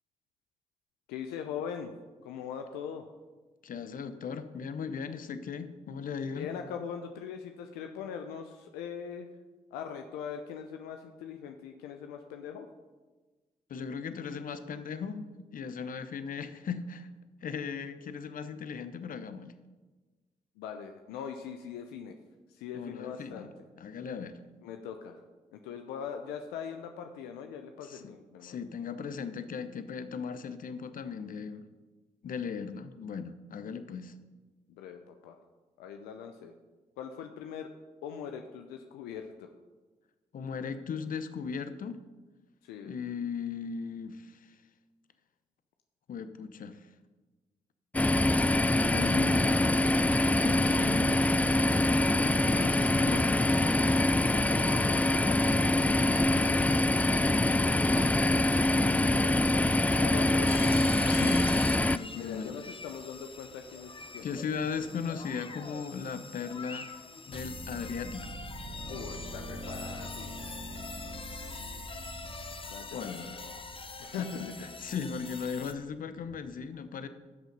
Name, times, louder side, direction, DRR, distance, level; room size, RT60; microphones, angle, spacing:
voice 1, 1.1-1.9 2.2-3.1 6.3-9.3 9.7-12.7 20.6-22.2 22.5-23.5 24.6-25.2 25.5-28.6 34.7-35.4 35.8-36.5 37.0-37.7 38.0-39.5 42.6-42.9 54.3-55.8 58.3-59.5 59.9-60.9 62.1-64.3 68.9-70.7 72.7-73.4 74.0-74.5, left 7 dB, 85° left, 6 dB, 0.6 m, -41 dB
voice 2, 3.6-6.5 13.7-17.1 17.4-19.5 22.7-23.5 23.8-24.4 27.8-28.1 28.4-31.7 32.2-34.1 40.3-42.0 42.9-44.6 46.1-46.9 48.9-51.4 52.2-53.8 57.9-58.2 61.1-61.4 61.9-62.5 64.2-66.9 67.3-68.3 72.9-73.4 74.1-77.1, left 6 dB, 60° left, 11 dB, 0.9 m, -38 dB
sound 1, 47.9-62.0, left 1 dB, 10° left, 0.3 m, -25 dB
sound 2, 60.5-75.7, left 4 dB, 35° left, 1.0 m, -44 dB
sound 3, 67.3-76.4, right 1 dB, 75° right, 2.5 m, -45 dB
12.0 x 6.4 x 5.3 m, 1.3 s
hypercardioid pair, 45°, 16 cm